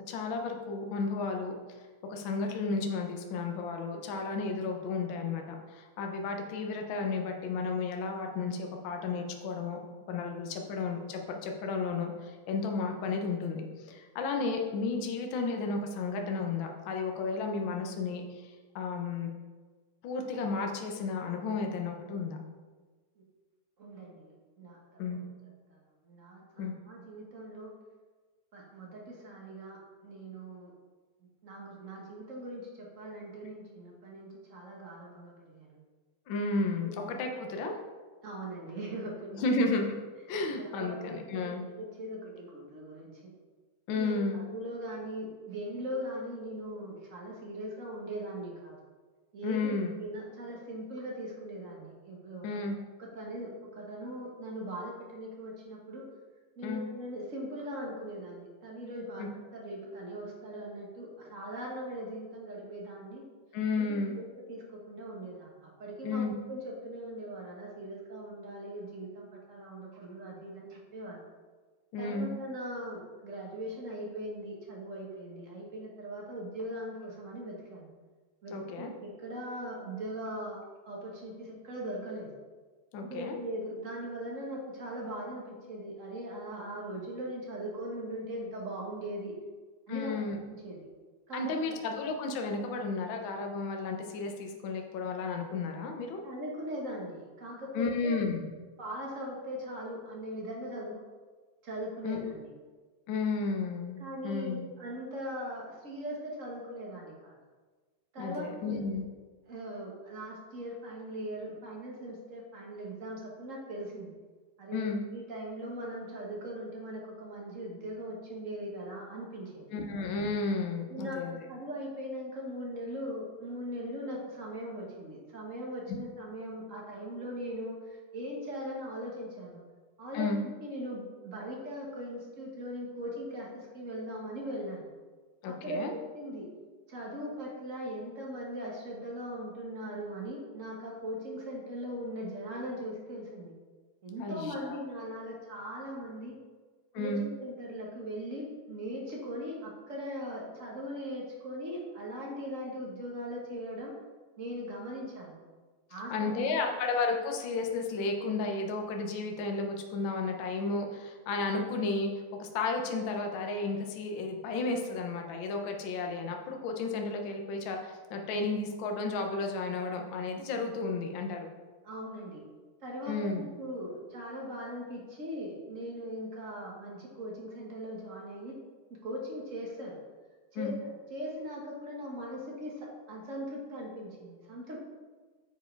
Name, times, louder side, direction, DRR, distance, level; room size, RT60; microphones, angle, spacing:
voice 1, 0.1-1.5 2.1-9.8 10.1-18.5 18.7-19.3 20.0-22.4 25.0-25.2 26.6-26.7 36.3-37.7 39.3-39.9 40.3-41.7 43.9-44.4 49.4-49.9 52.4-52.8 56.6-56.8 59.2-59.3 63.5-64.2 66.0-66.3 71.9-72.4 78.5-78.9 82.9-83.4 89.9-90.4 91.3-96.2 97.7-98.5 102.0-102.2 103.1-104.7 108.2-109.1 114.7-115.0 119.7-121.4 125.9-126.0 130.1-130.4 135.4-135.9 144.2-144.8 146.9-147.2 156.1-171.5 173.1-173.4 180.5-180.7, left 3 dB, 65° left, 3 dB, 1.2 m, -33 dB
voice 2, 23.8-25.0 25.7-25.8 26.0-27.7 28.5-30.7 31.4-35.8 36.8-37.0 38.2-39.4 40.6-41.5 41.8-43.3 43.9-48.8 49.3-52.4 53.0-56.0 56.6-63.2 63.9-71.2 72.0-77.9 78.4-80.6 80.8-82.3 83.0-89.3 89.9-90.9 91.3-91.7 96.2-98.2 98.8-100.9 101.6-102.5 104.0-107.3 108.1-109.0 109.5-114.1 114.6-114.8 115.1-119.7 120.9-129.6 130.0-134.9 135.5-136.5 136.9-143.5 144.0-146.3 147.0-153.9 154.4-155.4 155.9-156.6 171.8-172.4 172.8-178.5 178.9-180.0 180.5-184.8, equal, 45° right, -2 dB, 1.0 m, -40 dB
9.1 x 4.7 x 4.6 m, 1.4 s
omnidirectional pair, 3.4 m